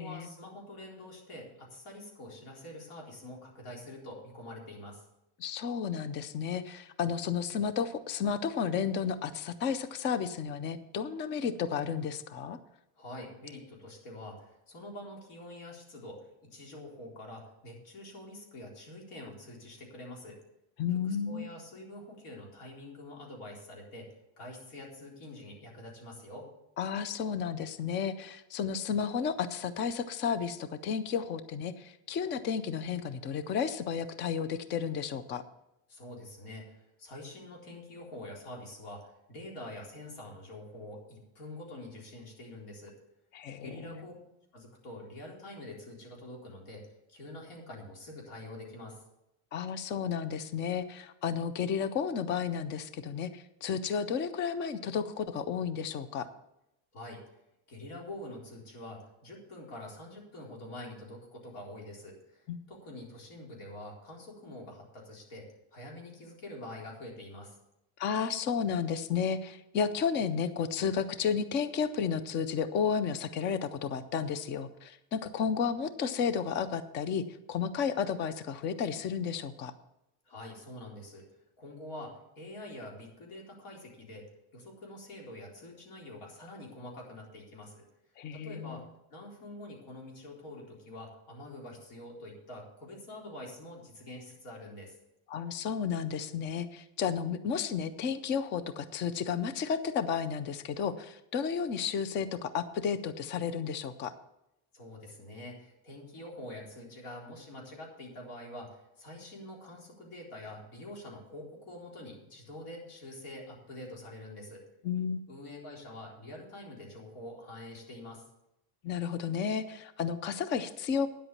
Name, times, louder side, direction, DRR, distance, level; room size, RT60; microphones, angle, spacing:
voice 1, 0.0-5.0 12.9-20.4 21.3-26.5 35.9-42.9 43.6-44.1 44.5-49.0 56.9-57.2 57.7-67.6 80.2-81.3 81.6-84.3 84.5-87.9 88.3-88.9 89.1-95.0 104.7-114.6 115.3-118.2, left 1 dB, 55° left, -1 dB, 4.0 m, -46 dB
voice 2, 5.4-12.6 20.8-21.5 26.8-35.4 43.3-44.0 49.5-56.3 62.5-62.6 68.0-79.7 88.2-88.8 95.3-104.1 114.8-115.2 118.8-121.1, left 7 dB, 25° left, 13 dB, 0.4 m, -32 dB
9.9 x 8.1 x 7.1 m, 0.86 s
cardioid pair, 170°, 47 cm